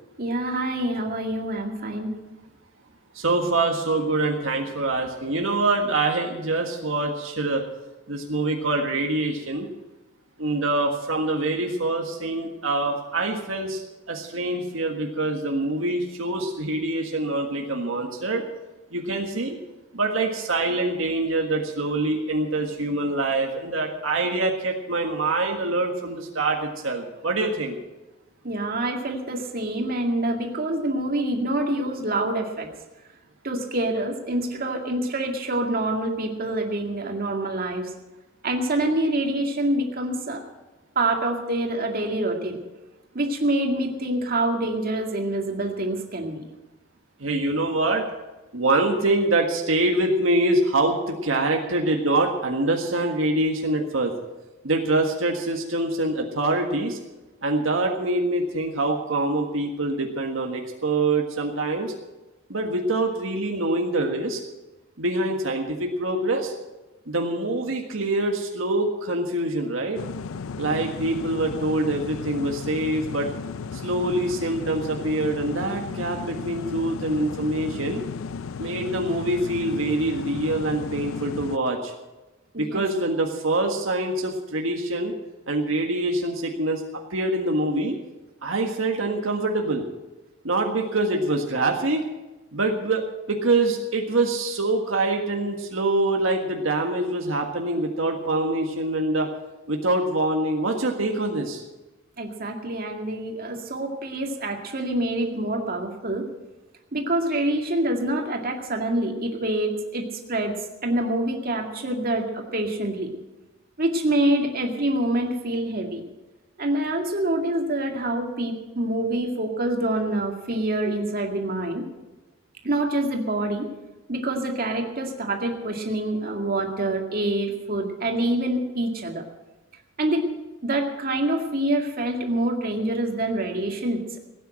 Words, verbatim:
Yeah, hi, how are you? I'm fine. So far, so good, and thanks for asking. You know what? I just watched uh, this movie called Radiation. And, uh, from the very first scene, uh, I felt a strange fear because the movie shows radiation not like a monster you can see, but like silent danger that slowly enters human life. And that idea kept my mind alert from the start itself. What do you think? Yeah, I felt the same, and uh, because the movie did not use loud effects to scare us, instead, of, instead it showed normal people living uh, normal lives, and suddenly radiation becomes uh, part of their uh, daily routine, which made me think how dangerous invisible things can be. Hey, you know what? One thing that stayed with me is how the character did not understand radiation at first. They trusted systems and authorities, and that made me think how common people depend on experts sometimes, but without really knowing the risk behind scientific progress. The movie cleared slow confusion, right? Like people were told everything was safe, but slowly symptoms appeared, and that gap between truth and information made the movie feel very real and painful to watch. Because Yes. when the first signs of tradition and radiation sickness appeared in the movie, I felt uncomfortable. Not because it was graphic, but b- because it was so quiet and slow, like the damage was happening without permission and uh, without warning. What's your take on this? Exactly, and the uh, slow pace actually made it more powerful because radiation does not attack suddenly. It waits, it spreads, and the movie captured that uh, patiently, which made every moment feel heavy. And I also noticed that how the movie focused on uh, fear inside the mind, not just the body, because the characters started questioning uh, water, air, food, and even each other. And the, that kind of fear felt more dangerous than radiation itself.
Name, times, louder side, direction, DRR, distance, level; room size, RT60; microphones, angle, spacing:
voice 1, 0.2-2.1 28.4-32.7 33.4-37.9 38.4-40.4 41.0-42.6 43.1-46.4 82.5-82.9 102.2-106.3 106.9-110.5 110.8-113.1 113.8-116.0 116.6-121.9 122.6-123.7 124.1-129.2 130.0-130.2 130.6-134.2, right 1 dB, 45° right, 2 dB, 2.1 m, -26 dB
voice 2, 3.1-7.6 8.1-9.7 10.4-13.8 14.1-18.4 18.9-19.6 19.9-27.8 47.2-48.1 48.5-54.1 54.6-57.0 57.4-61.9 62.5-64.4 65.0-66.5 67.1-70.0 70.6-73.3 73.7-78.0 78.6-81.9 82.6-85.1 85.5-86.8 87.1-87.9 88.4-89.8 90.4-92.1 92.5-93.0 93.3-99.3 99.7-101.6, right 2 dB, 75° right, 2 dB, 1.6 m, -25 dB
Quiet Ambience in a Small Church Sanctuary, 69.9-81.6, left 5 dB, 90° left, 0.5 m, -35 dB
17.0 x 9.3 x 7.7 m, 1.1 s
head